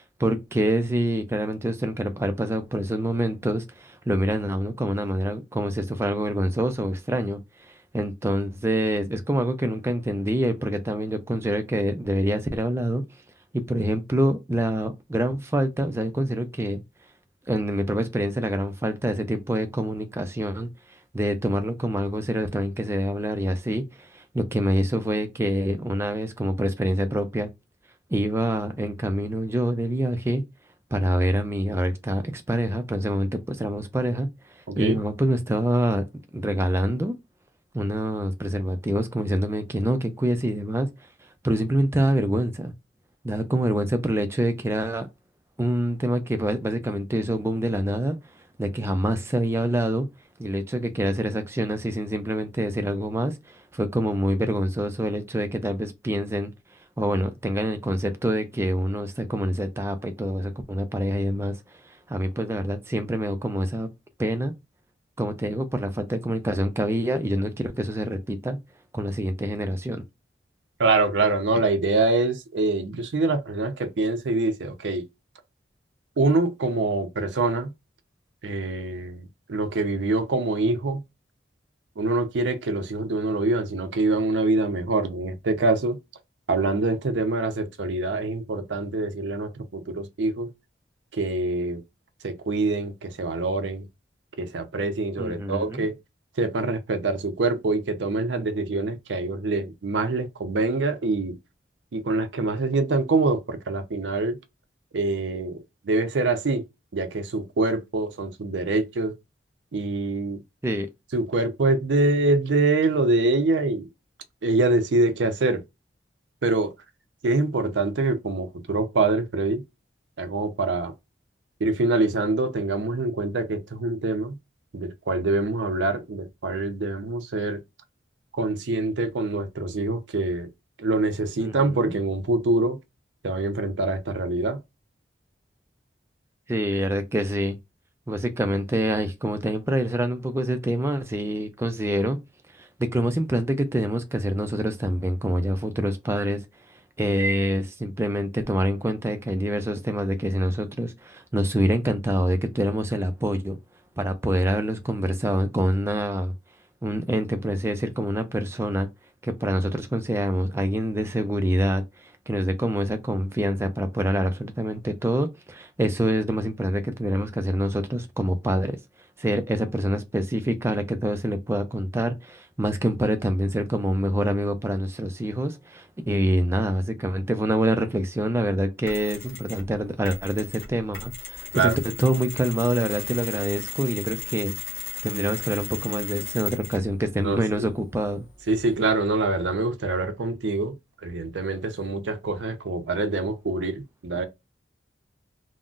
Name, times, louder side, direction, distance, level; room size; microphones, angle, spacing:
voice 1, 0.2-13.0 13.5-16.8 17.5-20.7 21.1-27.5 28.1-30.4 30.9-34.3 34.8-36.0 36.3-37.1 37.7-40.9 41.4-42.7 43.2-45.1 45.6-48.2 48.6-50.1 50.4-56.5 57.0-61.6 61.8-63.9 64.2-64.5 65.2-68.6 68.9-70.0 95.2-95.9 110.6-110.9 131.4-132.0 136.5-137.6 138.1-142.2 142.5-146.4 147.0-153.6 154.0-156.3 156.8-158.9 159.2-168.8 169.2-181.7 182.0-184.6 185.0-188.3, equal, 15° right, 0.3 m, -26 dB
voice 2, 34.7-35.0 70.8-75.1 76.2-77.7 78.4-81.0 82.0-86.0 86.5-90.5 91.1-91.8 92.2-93.9 94.4-95.9 96.4-101.4 101.9-104.4 104.9-106.6 106.9-109.1 109.7-110.4 111.1-113.9 114.4-115.6 116.4-116.7 117.2-119.6 120.2-120.9 121.6-124.3 124.7-127.6 128.4-130.5 130.8-132.8 133.2-134.6 181.5-181.8 187.2-187.7 188.5-190.7 191.0-194.2, right 3 dB, 85° right, 0.5 m, -25 dB
Mechanisms, 178.9-179.7 180.0-186.9, left 7 dB, 50° left, 1.2 m, -35 dB
3.7 x 2.0 x 2.4 m
head